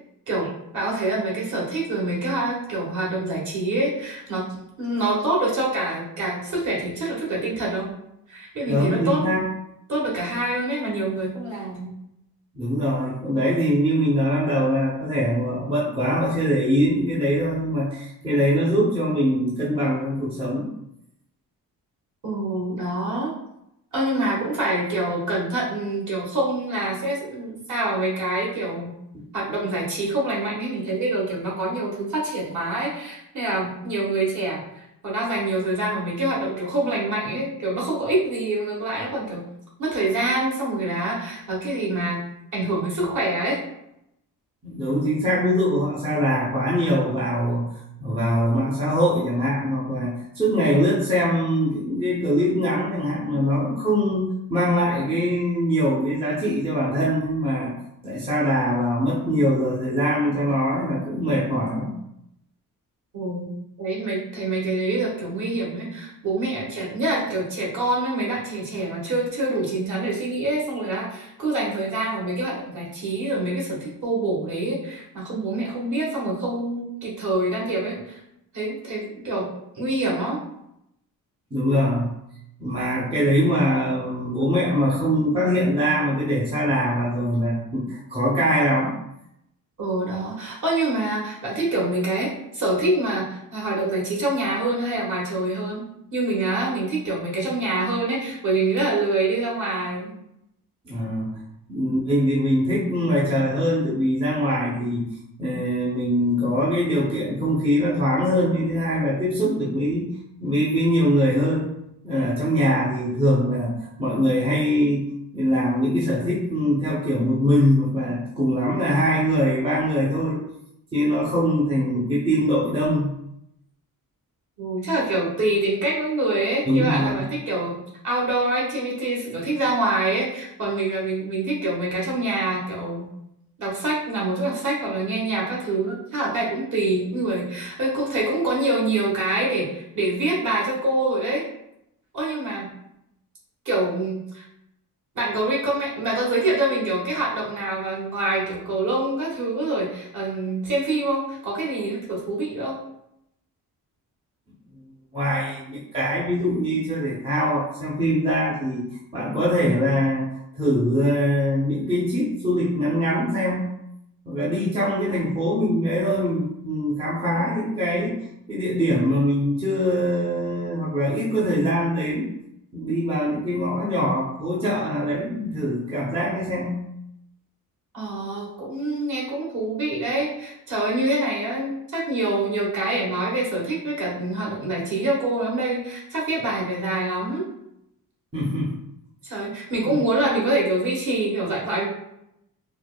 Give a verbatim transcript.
Kiểu, bạn có thấy là mấy cái sở thích rồi mấy cái ha kiểu, hoạt động giải trí ấy, nó nó tốt được cho cả cả sức khỏe thể chất và sức khỏe tinh thần không? Thế mình thấy nó Đúng chính tốt xác. tốt được cả hai luôn ấy mà nhiều người không làm. Đúng rồi, còn đấy thì như mình nói ban đầu là có thể họ bận quá họ chưa để ý đến những cái đấy thôi, nhưng mà cái đấy nó giúp cho mình cân bằng trong cuộc sống. Ừ, đó. Ơ, nhưng mà cũng phải, kiểu, cẩn thận, kiểu, không là sẽ sa vào mấy cái, kiểu, hoạt động giải trí không lành mạnh ấy. Mình thấy bây giờ, kiểu, nó có nhiều thứ phát triển quá ấy, nên là nhiều người trẻ còn đang dành nhiều thời gian vào mấy cái hoạt động, kiểu, không lành mạnh ấy, kiểu, nó không có ích gì, mà ngược lại nó còn, kiểu, mất thời gian, xong rồi là, ờ, cái gì mà ảnh hưởng đến sức khỏe ấy. Đúng chính xác, ví dụ họ sa đà quá nhiều vào vào mạng xã hội chẳng hạn, hoặc là suốt ngày lướt xem những cái clip ngắn chẳng hạn, mà nó cũng không mang lại cái nhiều cái giá trị cho bản thân, nhưng mà lại sa đà vào mất nhiều giờ thời gian cho nó ấy, là cũng mệt mỏi lắm. Ồ, đấy, mấy thấy mấy cái đấy là, kiểu, nguy hiểm ấy. Bố mẹ trẻ nhất là, kiểu, trẻ con ấy, mấy bạn trẻ trẻ mà chưa chưa đủ chín chắn để suy nghĩ ấy, xong rồi là cứ dành thời gian vào mấy cái hoạt động giải trí, rồi mấy cái sở thích vô bổ đấy ấy, mà không bố mẹ không biết, xong rồi không kịp thời can thiệp ấy. Thấy thấy, kiểu, nguy hiểm lắm. Đúng rồi, mà cái đấy mà bố mẹ mà không phát hiện ra mà cứ để sa đà vào rồi là khó cai lắm. Ừ, đó. Ơ, nhưng mà bạn thích, kiểu, mấy cái sở thích mà, à, hoạt động giải trí trong nhà hơn hay là ngoài trời hơn? Như mình á, mình thích, kiểu, mấy cái trong nhà hơn ấy, bởi vì mình rất là lười đi ra ngoài. Ờ, mình thì mình thích ngoài trời hơn, tự vì ra ngoài thì ờ, mình có cái điều kiện không khí nó thoáng hơn, cái thứ hai là tiếp xúc được với với, với nhiều người hơn. Ở trong nhà thì thường là mọi người hay làm những cái sở thích theo kiểu một mình, hoặc là cùng lắm là hai người ba người thôi, chứ nó không thành một cái team đội đông. Ừ, chắc là kiểu tùy tính cách mỗi người ấy, như Đúng bạn là rồi. bạn thích kiểu outdoor activities, kiểu thích ra ngoài ấy, còn mình là mình mình thích kiểu mấy cái trong nhà, kiểu đọc sách, nằm một chỗ đọc sách hoặc là nghe nhạc các thứ, chắc là cái này cũng tùy mỗi người. Ơi, cô thấy cũng có nhiều nhiều cái để để viết bài cho cô rồi đấy. Ôi nhưng mà kiểu bạn có recommend, bạn có giới thiệu cho mình kiểu cái hoạt động nào mà ngoài kiểu cầu lông các thứ rồi ờ, xem phim không, có cái gì kiểu thú vị nữa không? Ngoài những cái ví dụ như chơi thể thao hoặc xem phim ra thì bạn có thể là thử ờ, những cái trip du lịch ngắn ngắn xem, hoặc là đi trong cái thành phố mình ấy thôi, mình ừ, khám phá những cái cái địa điểm mà mình chưa, hoặc là ít có thời gian đến, đi vào những cái ngõ nhỏ phố chợ nào đấy, thử cảm giác cái xem. Ờ, cũng nghe cũng thú vị đấy. Trời ơi, như thế này á, chắc nhiều nhiều cái để nói về sở thích với cả hoạt động giải trí cho cô lắm đây. Chắc viết bài phải dài lắm. Trời, mình cũng muốn là mình có thể kiểu duy trì kiểu giải thoại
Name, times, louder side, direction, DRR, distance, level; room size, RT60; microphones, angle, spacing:
voice 1, 0.3-4.4 4.8-7.9 8.3-9.3 9.9-11.9 22.2-23.3 23.9-28.9 29.3-39.4 39.8-42.2 42.5-43.6 63.1-63.5 63.8-78.2 78.5-80.4 89.8-100.1 124.6-127.8 128.0-133.1 133.6-141.4 142.1-142.7 143.6-144.4 145.1-152.8 164.8-165.4 177.9-187.4 189.2-191.9, right 2 dB, 55° right, -5 dB, 1.4 m, -25 dB
voice 2, 8.7-9.4 12.5-20.7 44.6-57.8 58.0-61.9 81.5-82.2 82.6-89.0 100.8-101.4 101.7-105.1 105.4-110.1 110.4-111.7 112.0-120.5 120.9-123.1 126.7-127.2 155.1-160.3 160.6-163.7 164.3-168.2 168.5-172.3 172.7-176.8 188.3-188.8 189.8-190.0, equal, 15° right, -7 dB, 0.6 m, -23 dB
4.4 x 2.5 x 2.2 m, 0.79 s
wide cardioid pair, 175°, 36 cm